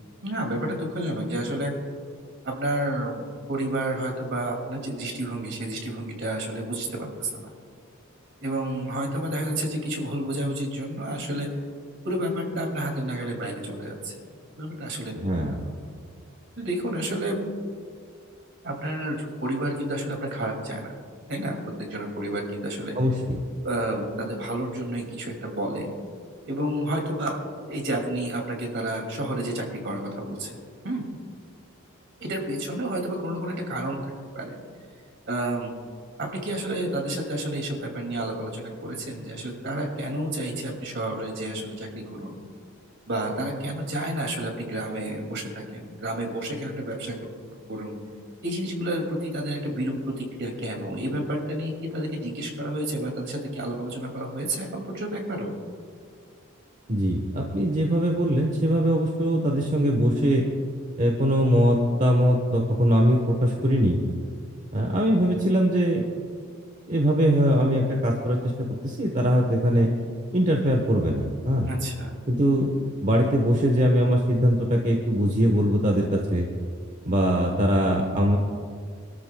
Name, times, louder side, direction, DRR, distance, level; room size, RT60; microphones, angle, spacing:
voice 1, 0.2-1.7 2.4-7.5 8.4-11.5 12.0-15.7 16.6-17.4 18.6-20.9 21.3-23.0 23.6-25.9 26.4-27.4 27.7-30.6 30.8-31.0 32.2-34.5 35.3-35.7 36.2-42.4 43.1-47.2 47.5-48.0 48.4-55.5 71.7-72.2, right 1 dB, 55° right, 1 dB, 2.4 m, -30 dB
voice 2, 15.2-15.6 23.0-23.1 56.9-60.4 61.0-64.0 64.7-66.0 66.9-68.4 68.8-69.9 70.3-71.7 72.3-72.7 73.0-76.5 77.1-78.4, equal, 35° right, 1 dB, 1.1 m, -21 dB
26.0 x 13.0 x 2.3 m, 2.1 s
head